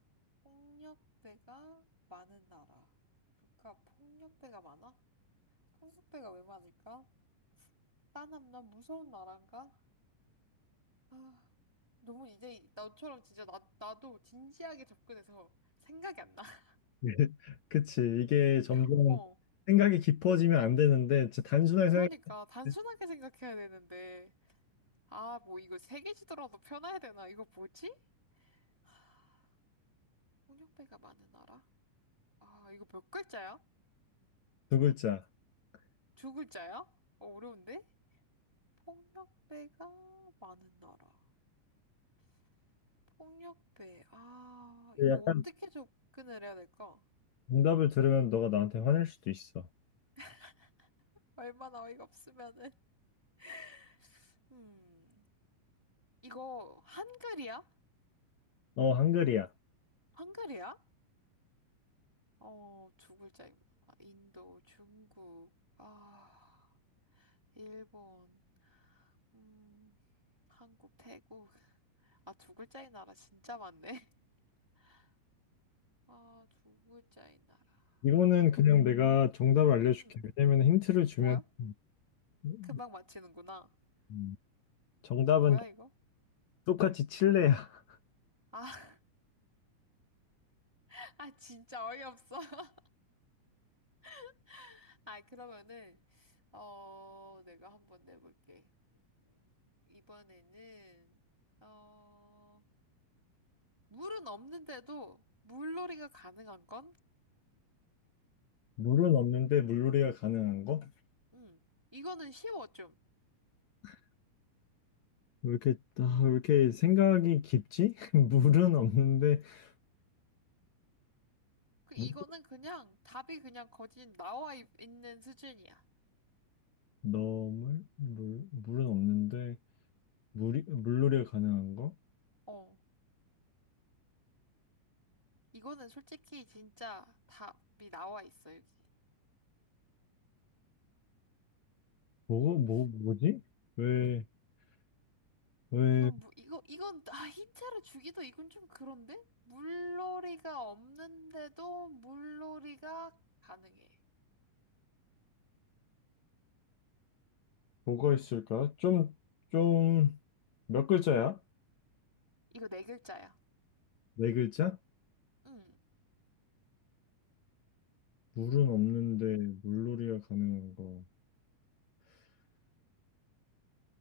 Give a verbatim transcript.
폭력배가 많은 나라. 그러니까 폭력배가 많아? 폭력배가 왜 많을까? 난, 난 무서운 나라인가? 아, 너무 이제 나처럼 진짜 나, 나도 진지하게 접근해서 생각이 안 나. 그치. 이게 점점 어, 생각이 깊어지면 안 되는데, 진짜 단순하게 생각, 그러니까 단순하게 생각해야 되는데, 아, 뭐 이거 세 개 지더라도 펴놔야 되나? 이거 뭐지? 폭력배가 많은 나라? 아, 이거 몇 글자야? 두 글자. 두 글자야? 어, 어려운데? 폭력배가 많은 나라. 폭력배. 아, 이거 약간 어떻게 접근을 해야 될까? 정답을 들으면 너가 나한테 화낼 수도 있어. 얼마나 어이가 없으면은. 음, 이거 한글이야? 어, 한글이야. 한글이야? 어, 두 글자. 아, 인도, 중국, 아, 일본, 음, 한국, 태국. 아, 두 글자의 나라 진짜 많네. 아, 두 글자의 나라. 이거는 그냥 내가 정답을 음, 알려줄게. 왜냐면 힌트를 주면, 뭐야? 금방 맞히는구나. 음, 정답은 뭐야, 이거? 똑같이 칠레야. 아, 아, 진짜 어이없어. 아, 그러면은, 어, 내가 한번 내볼게. 이번에는, 어, 물은 없는데도 물놀이가 가능한 건? 물은 없는데 물놀이가 가능한 거? 음, 이거는 쉬워, 좀. 왜 이렇게, 아, 왜 이렇게 생각이 깊지? 물은 없는데, 그 이거는 그냥 답이 그냥 거진 나와 있- 있는 수준이야. 너물? 물, 물은 없는데, 물이, 물놀이가 가능한 거? 어, 이거는 솔직히 진짜 답이 나와 있어, 여기. 뭐, 뭐, 뭐지? 왜, 왜, 이건 뭐, 이거, 이건, 아, 힌트를 주기도 이건 좀 그런데? 물놀이가 없는데도 물놀이가 가능해. 뭐가 있을까? 좀, 좀, 몇 글자야? 이거 네 글자야. 네 글자? 응, 물은 없는데 물놀이가 가능한 거.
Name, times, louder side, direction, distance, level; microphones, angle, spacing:
voice 1, 0.4-1.0 1.2-1.8 2.1-2.9 3.6-5.0 5.8-7.1 8.1-9.7 11.1-11.4 12.0-15.5 15.8-16.8 18.7-19.4 21.9-24.3 25.1-28.0 28.4-28.6 28.9-29.4 30.5-31.6 32.4-33.6 36.2-36.9 37.2-37.9 38.9-41.2 43.2-45.9 46.1-47.0 50.2-50.9 51.4-52.8 53.4-55.3 56.2-57.7 60.1-60.8 62.4-63.6 64.0-65.5 65.8-66.7 67.2-70.0 70.5-71.7 72.0-74.1 74.8-75.1 76.1-77.6 78.4-78.9 80.0-80.2 81.2-81.4 82.6-83.7 85.4-85.9 88.5-89.0 90.9-92.7 94.0-98.7 99.4-99.5 99.9-101.1 101.6-102.6 103.9-107.0 111.3-111.6 111.9-113.0 121.9-125.8 132.5-132.8 135.5-138.6 145.9-154.0 162.5-163.3 165.4-165.8, left 1 dB, 10° right, 2.3 m, -47 dB
voice 2, 17.0-19.2 19.7-22.1 22.7-22.8 34.7-35.2 45.0-45.4 47.5-49.5 58.8-59.5 78.0-81.7 82.4-82.7 84.1-84.4 85.0-85.6 86.7-87.8 108.8-110.9 113.8-114.0 115.4-119.7 122.0-122.1 127.0-129.6 130.3-131.9 142.3-143.4 143.8-144.2 145.7-146.1 157.9-159.1 159.5-160.2 160.7-161.4 164.2-164.8 168.4-171.0, left 10 dB, 65° left, 2.2 m, -28 dB
omnidirectional pair, 3.7 m